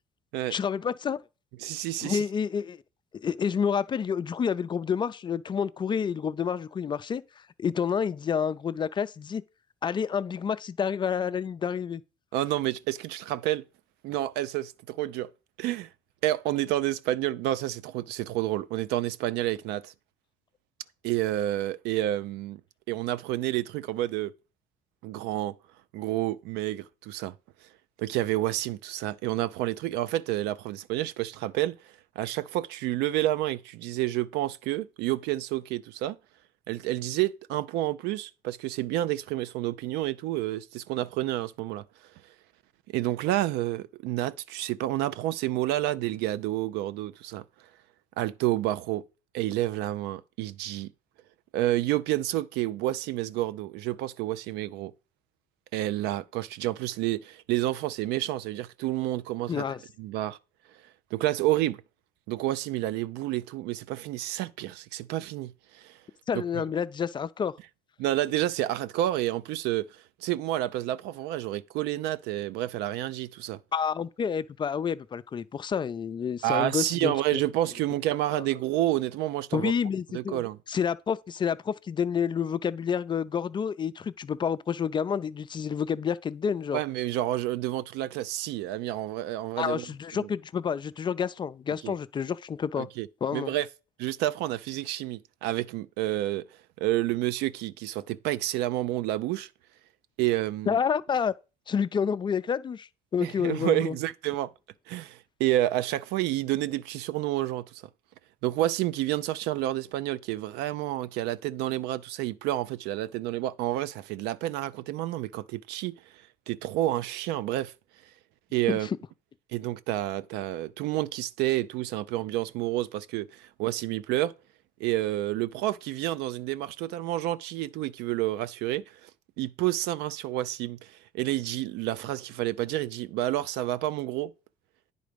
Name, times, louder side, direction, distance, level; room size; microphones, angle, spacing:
voice 1, 0.5-1.2 2.0-2.8 3.2-9.4 9.8-12.0 59.5-59.8 66.3-67.5 73.7-77.1 79.5-80.4 80.7-86.8 89.6-92.9 93.2-93.5 100.7-101.3 101.7-104.0 118.7-118.9, left 7 dB, 30° left, 0.3 m, -29 dB
voice 2, 1.6-2.2 12.3-13.6 14.0-15.3 15.6-15.9 16.2-19.9 21.0-22.6 22.9-24.3 25.0-25.6 25.9-27.4 28.0-31.8 32.2-36.2 36.7-41.8 42.9-47.4 48.2-49.0 49.3-50.9 51.5-54.9 55.7-59.6 60.0-60.4 61.1-61.8 62.3-66.0 66.3-66.4 68.0-73.6 76.4-79.7 80.1-80.6 86.7-89.9 90.1-90.3 91.8-91.9 92.8-93.1 93.3-93.7 94.0-96.4 96.8-99.5 100.2-100.8 103.2-104.5 104.9-107.8 108.4-115.9 116.5-117.7 118.5-118.9 119.5-124.3 124.8-129.1 129.4-134.3, right 15 dB, 85° right, 0.4 m, -29 dB
9.3 x 3.8 x 5.1 m
cardioid pair, 105°, 17 cm